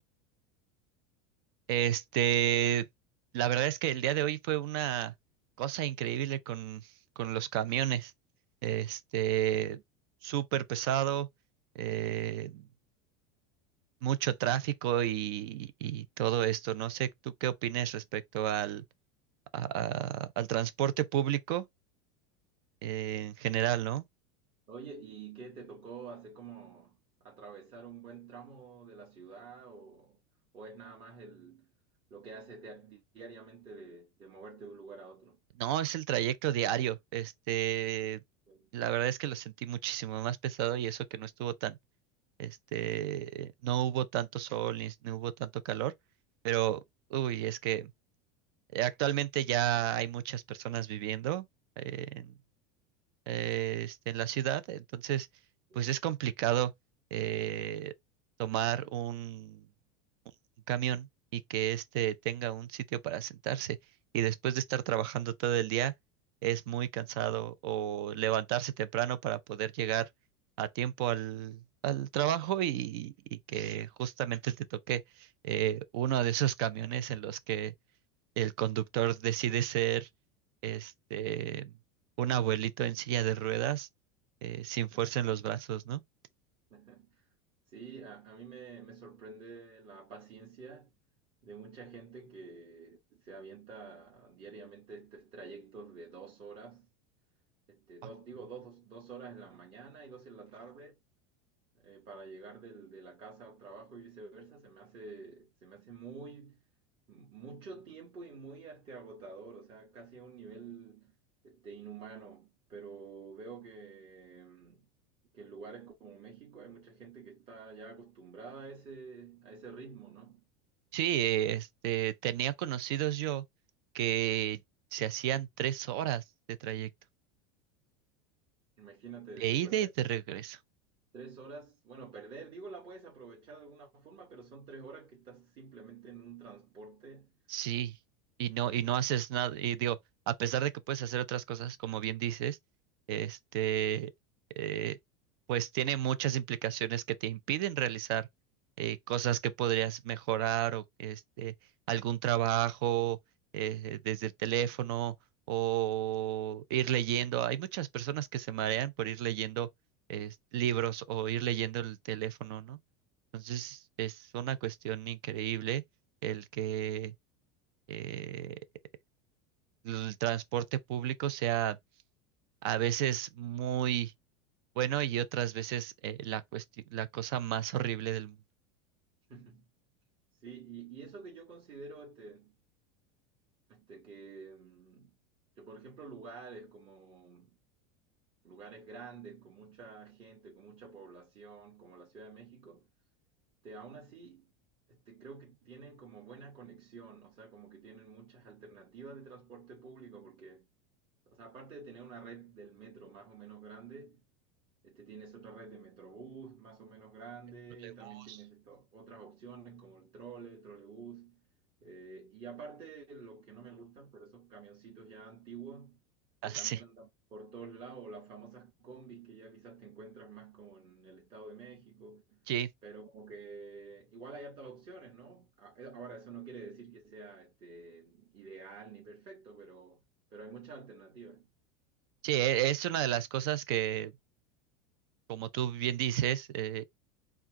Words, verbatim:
Este, la verdad es que el día de hoy fue una cosa increíble con, con los camiones. Este, súper pesado, eh, mucho tráfico y, y todo esto. No sé, ¿tú qué opinas respecto al, a- a- al transporte público eh, en general, ¿no? Oye, ¿y qué te tocó hacer como atravesar un buen tramo de la ciudad o, o es nada más el, lo que haces dia- diariamente de, de moverte de un lugar a otro? No, es el trayecto diario. Este, la verdad es que lo sentí muchísimo más pesado y eso que no estuvo tan, este, no hubo tanto sol ni no hubo tanto calor, pero, uy, es que eh, actualmente ya hay muchas personas viviendo en, eh, este, en la ciudad, entonces, pues es complicado eh, tomar un, un camión y que éste tenga un sitio para sentarse. Y después de estar trabajando todo el día, es muy cansado o levantarse temprano para poder llegar a tiempo al, al trabajo y, y que justamente te toque eh, uno de esos camiones en los que el conductor decide ser este un abuelito en silla de ruedas eh, sin fuerza en los brazos, ¿no? Sí, a, a mí me, me sorprende la paciencia de mucha gente que se avienta diariamente estos trayectos de dos horas, este, Ah, dos, digo, dos, dos, dos horas en la mañana y dos en la tarde, eh, para llegar del- de la casa al trabajo y viceversa, se me hace, se me hace muy, mucho tiempo y muy este, agotador, o sea, casi a un nivel este, inhumano, pero veo que, mm, que en lugares como México hay mucha gente que está ya acostumbrada a ese, a ese ritmo, ¿no? sí, este tenía conocidos yo que se hacían tres horas de trayecto, Imagínate, de ida y perder de regreso. tres horas, bueno, perder, digo, la puedes aprovechar de alguna forma, pero son tres horas que estás simplemente en un transporte. Sí, y no, y no haces nada, y digo, a pesar de que puedes hacer otras cosas, como bien dices, este, eh, pues tiene muchas implicaciones que te impiden realizar eh, cosas que podrías mejorar o este, algún trabajo eh, desde el teléfono o ir leyendo. Hay muchas personas que se marean por ir leyendo eh, libros o ir leyendo el teléfono, ¿no? Entonces es una cuestión increíble el que eh, el transporte público sea a veces muy bueno y otras veces eh, la cuesti- la cosa más horrible del mundo. Sí, y, y eso que yo considero este, este, que, mm, que, por ejemplo, lugares como lugares grandes, con mucha gente, con mucha población, como la Ciudad de México, este, aún así este, creo que tienen como buena conexión, o sea, como que tienen muchas alternativas de transporte público, porque, o sea, aparte de tener una red del metro más o menos grande, este, tienes otra red de Metrobús más o menos grande, también tienes Trolebús. esto- otras opciones como el trole, el trolebús. Eh, y aparte, lo que no me gusta, por esos camioncitos ya antiguos, que también Así. andan por todos lados, las famosas combis que ya quizás te encuentras más como en el Estado de México, Sí, pero como que igual hay hartas opciones, ¿no? A- eh, Ahora, eso no quiere decir que sea este, ideal ni perfecto, pero, pero hay muchas alternativas. sí, e- es una de las cosas que, como tú bien dices, eh,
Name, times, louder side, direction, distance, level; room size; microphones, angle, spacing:
voice 1, 1.7-2.9 3.3-5.1 5.6-8.1 8.6-9.8 10.2-11.3 11.7-12.7 14.0-18.8 19.5-21.7 22.8-24.1 35.6-38.2 38.7-41.8 42.4-45.9 46.4-46.8 47.1-47.9 48.7-51.5 51.8-52.3 53.3-55.3 55.7-56.7 57.1-57.9 58.4-59.6 60.7-63.8 64.1-65.9 66.4-70.1 70.6-77.7 78.4-80.1 80.6-81.7 82.2-83.9 84.4-86.0 120.9-123.4 123.9-124.6 124.9-126.9 129.4-130.6 137.5-138.0 138.4-140.0 140.3-142.6 143.1-144.1 144.6-145.0 145.5-148.3 148.8-151.5 151.9-153.2 153.5-155.1 155.5-159.7 160.1-162.8 163.3-165.8 166.2-167.1 167.9-168.6 169.8-171.8 172.6-174.1 174.8-176.6 176.9-178.4 207.8-208.4 216.4-216.8 222.5-222.7 232.2-234.1 235.3-236.8, right 12 dB, 70° right, 0.6 m, -32 dB
voice 2, 24.7-30.2 30.5-31.7 32.1-35.4 38.5-38.7 55.7-55.8 84.8-85.1 86.7-87.2 87.7-90.9 91.4-96.9 97.7-101.0 101.7-106.6 107.1-111.1 111.4-114.9 115.3-120.4 128.8-129.9 131.1-137.3 138.7-138.8 179.3-179.7 180.4-182.6 183.7-185.2 185.6-187.6 188.4-192.9 193.6-194.5 194.9-200.7 201.3-204.2 204.8-211.4 211.8-216.0 216.4-222.5 222.8-230.0 230.3-231.5, right 5 dB, 45° right, 1.9 m, -49 dB
4.4 x 2.4 x 3.7 m
supercardioid pair, 130°, 13 cm